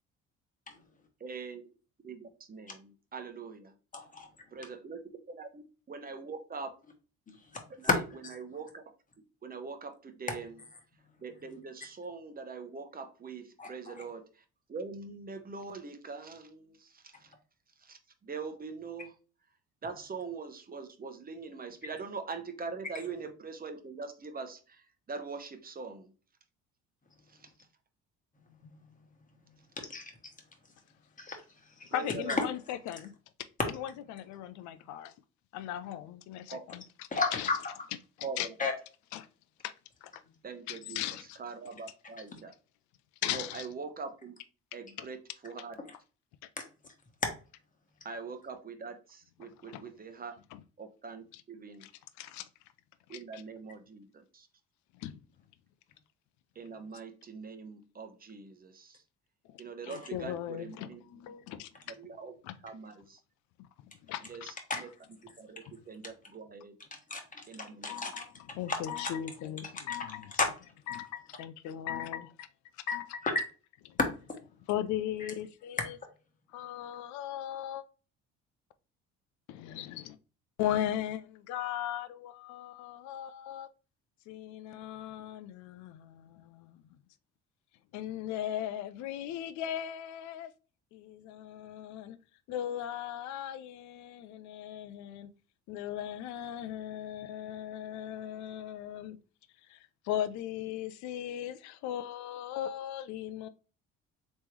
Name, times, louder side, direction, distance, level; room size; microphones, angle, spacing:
voice 1, 1.2-1.6 2.0-3.7 4.5-5.0 5.3-5.6 5.9-6.8 7.7-7.9 8.3-8.8 9.4-10.6 11.2-14.4 14.7-17.3 17.8-19.2 19.8-26.1 27.3-27.5 31.9-32.4 36.5-36.6 38.2-38.5 40.4-41.1 41.4-42.5 43.2-44.3 44.7-45.8 48.0-50.3 50.8-51.9 53.1-54.5 56.5-59.0 59.6-61.0 61.9-62.3 62.6-63.2 64.3-64.9 65.4-66.8 67.5-68.1, right 4 dB, 30° right, 0.9 m, -43 dB
voice 2, 3.9-4.3 7.3-7.9 8.2-8.3 13.6-13.9 28.4-29.0 29.3-29.6 29.9-30.0 31.2-31.4 32.3-32.4 37.1-37.6 38.6-38.7 64.7-64.8 67.1-67.4 67.8-68.2 68.7-69.1 70.4-70.5 72.9-73.0 73.2-73.3, left 4 dB, 25° left, 1.4 m, -32 dB
voice 3, 31.9-33.1 33.7-35.1 35.5-37.5 38.2-38.5 39.1-39.3 39.6-39.7 40.0-40.1 40.7-41.4 43.2-43.7 45.0-45.1 49.4-49.9 50.5-50.6 51.3-51.4 51.8-51.9 52.2-52.5 53.1-53.4 54.9-55.2 59.5-61.7 62.4-62.5 64.0-64.5 67.9-68.3 68.5-70.4 70.9-72.5 72.7-73.2 73.9-74.0 74.7-76.0 76.5-77.8 79.5-80.2 80.6-83.7 84.3-86.8 87.9-90.5 90.9-92.2 92.5-95.3 95.7-99.2 99.7-103.5, left 11 dB, 70° left, 0.5 m, -38 dB
3.4 x 3.1 x 3.0 m
supercardioid pair, 65°, 30 cm